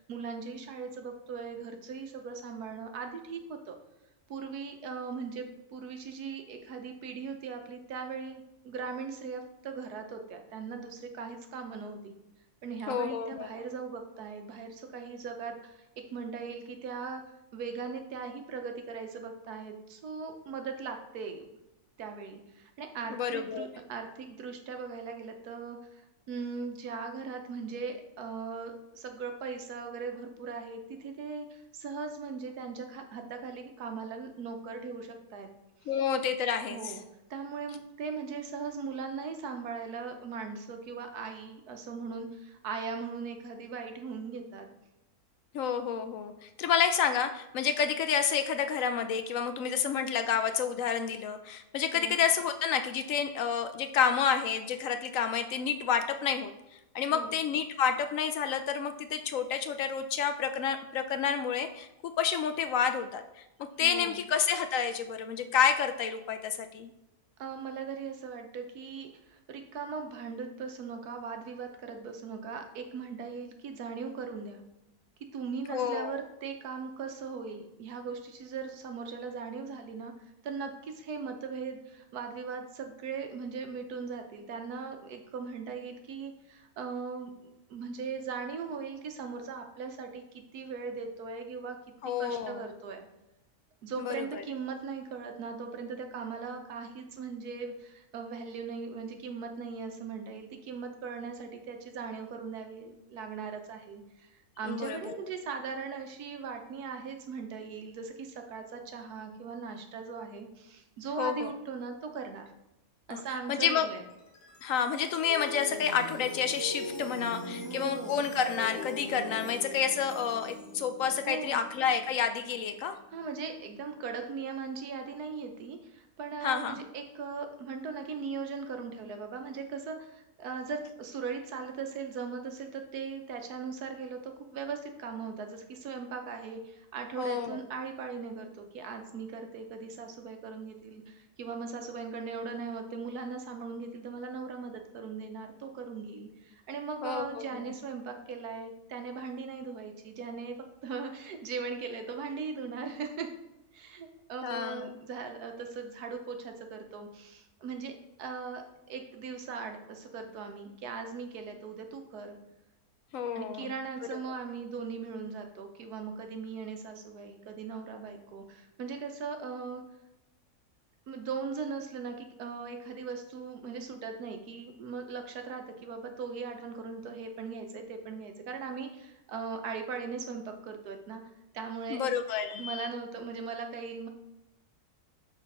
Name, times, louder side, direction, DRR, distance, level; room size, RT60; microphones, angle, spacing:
voice 1, 0.0-3.7 4.3-12.1 12.6-17.2 17.5-21.4 22.0-26.0 26.3-35.5 35.8-35.9 36.7-37.0 37.3-44.7 51.9-52.2 57.1-57.3 63.8-64.2 67.4-74.6 75.3-80.1 80.4-91.8 92.0-93.1 93.8-112.4 113.1-114.0 117.6-118.2 121.2-121.6 123.1-150.6 150.8-153.3 153.7-157.9 158.2-162.4 163.3-169.8 171.1-181.2 181.5-182.0 182.6-184.1, right 5 dB, 85° right, 5 dB, 1.4 m, -39 dB
voice 2, 12.9-13.5 23.1-23.7 35.9-36.8 45.5-56.5 56.9-61.9 62.2-63.2 63.8-66.9 75.7-76.2 92.0-92.6 94.0-94.4 104.6-105.1 111.2-111.5 113.1-113.2 113.5-113.9 114.6-123.0 126.4-126.8 137.2-137.6 147.0-147.7 154.4-155.0 163.1-163.7 181.9-182.9, left 7 dB, 70° left, 9 dB, 0.9 m, -29 dB
sound 1, 114.1-123.4, left 2 dB, 50° left, 1.1 m, -42 dB
6.4 x 3.9 x 5.4 m, 0.94 s
omnidirectional pair, 1.6 m